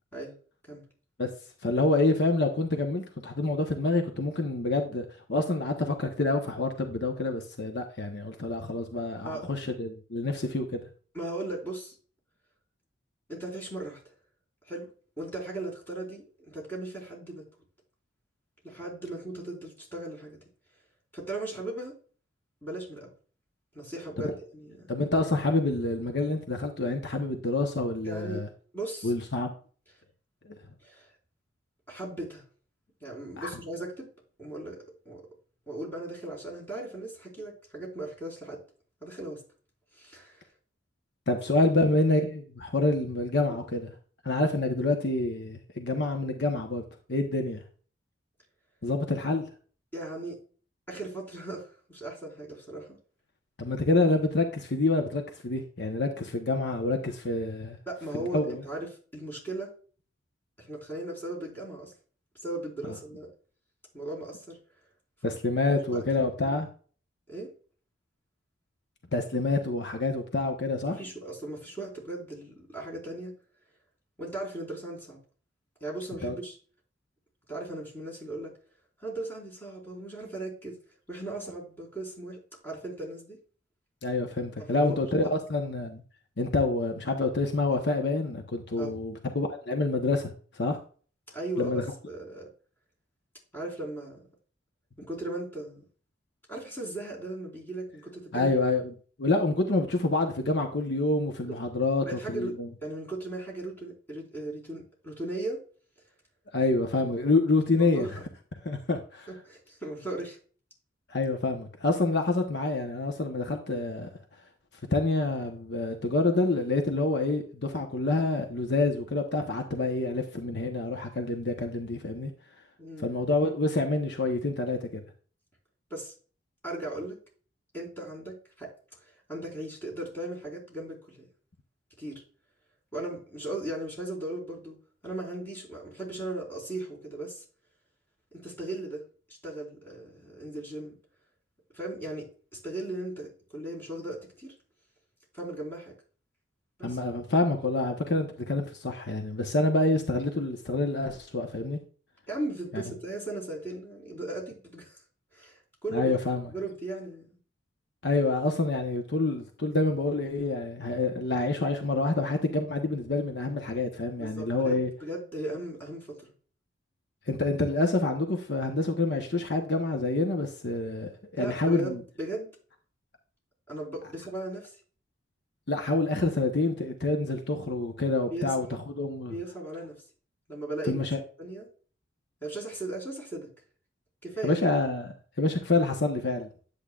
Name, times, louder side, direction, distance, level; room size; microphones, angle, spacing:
voice 1, 1.6-10.8 24.2-24.3 24.9-28.5 29.0-29.5 30.4-30.5 33.4-33.5 41.3-43.9 44.2-46.8 47.1-47.6 48.8-49.5 53.6-57.8 58.1-58.6 62.9-63.0 65.2-66.7 69.1-71.0 76.2-76.4 84.0-86.0 86.4-90.8 91.6-91.8 98.3-98.9 99.2-102.7 106.5-108.1 108.6-109.3 111.1-114.1 114.9-122.3 123.0-125.0 146.8-151.8 152.7-152.8 155.9-156.5 158.0-164.9 167.3-172.0 175.7-179.3 180.8-181.2 184.4-186.5, left 2 dB, 65° left, 1.0 m, -27 dB
voice 2, 11.1-11.9 13.3-14.0 14.7-14.9 15.2-17.5 18.6-20.4 21.1-21.9 22.6-23.1 23.7-24.9 28.0-28.4 28.7-29.1 30.8-31.1 31.9-32.4 33.0-34.1 34.4-35.2 35.7-38.6 39.0-39.4 39.9-40.4 49.9-50.4 50.9-53.0 57.9-59.7 60.6-61.9 62.3-63.3 63.9-64.6 65.9-66.0 66.4-66.6 67.3-67.5 70.9-73.3 74.2-75.2 75.8-76.6 77.5-78.5 79.0-80.8 81.1-83.4 84.6-85.3 88.8-89.0 91.3-92.5 93.5-94.3 95.0-95.9 96.5-98.5 102.0-105.6 107.8-108.2 109.3-110.4 122.8-123.0 125.9-126.1 126.6-127.2 127.7-128.7 129.3-131.3 132.0-132.2 132.9-134.8 135.0-137.4 138.3-139.0 139.4-141.0 141.7-142.3 142.6-144.5 145.3-145.9 146.8-147.0 152.3-155.0 155.3-156.2 156.5-157.3 164.2-166.3 171.4-172.6 173.7-174.8 178.3-178.8 179.3-180.0 180.5-181.0 181.4-181.7 182.4-183.5 184.2-184.6, right 2 dB, 10° left, 4.4 m, -37 dB
10.5 x 8.3 x 2.4 m
head